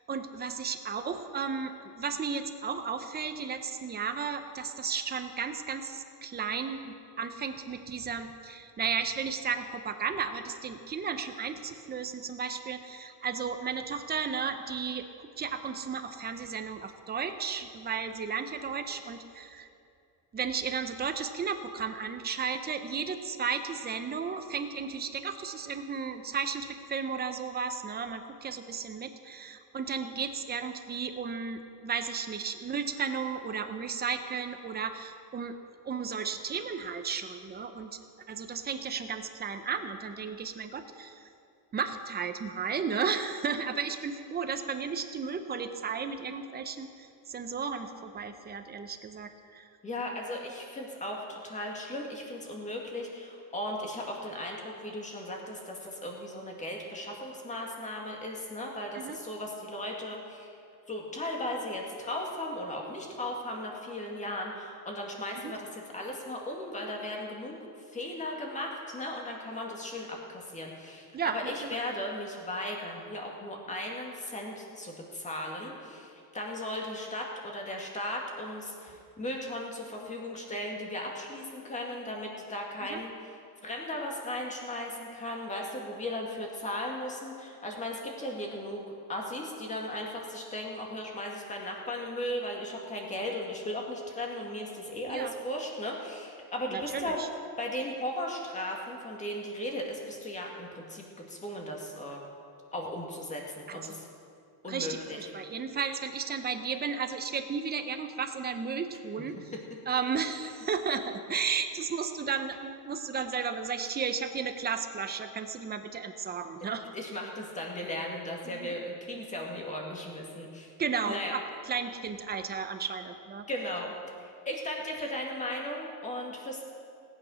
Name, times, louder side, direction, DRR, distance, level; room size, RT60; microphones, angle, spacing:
voice 1, 0.1-19.7 20.3-35.6 35.8-38.0 38.3-41.3 41.7-49.7 58.9-59.2 65.4-65.5 71.1-71.8 82.8-83.0 95.1-95.3 96.7-97.3 103.7-104.0 104.7-109.4 109.9-116.9 118.5-118.8 120.8-123.4, right 6 dB, 25° right, 8 dB, 0.7 m, -34 dB
voice 2, 49.8-60.5 60.9-67.5 67.9-83.3 83.6-88.8 89.1-97.2 97.6-102.2 102.7-104.1 104.6-105.2 116.9-120.7 121.1-121.4 123.5-123.9 124.2-126.6, left 1 dB, 15° left, 0 dB, 1.9 m, -37 dB
17.5 x 8.8 x 6.3 m, 2.5 s
cardioid pair, 170°, 41 cm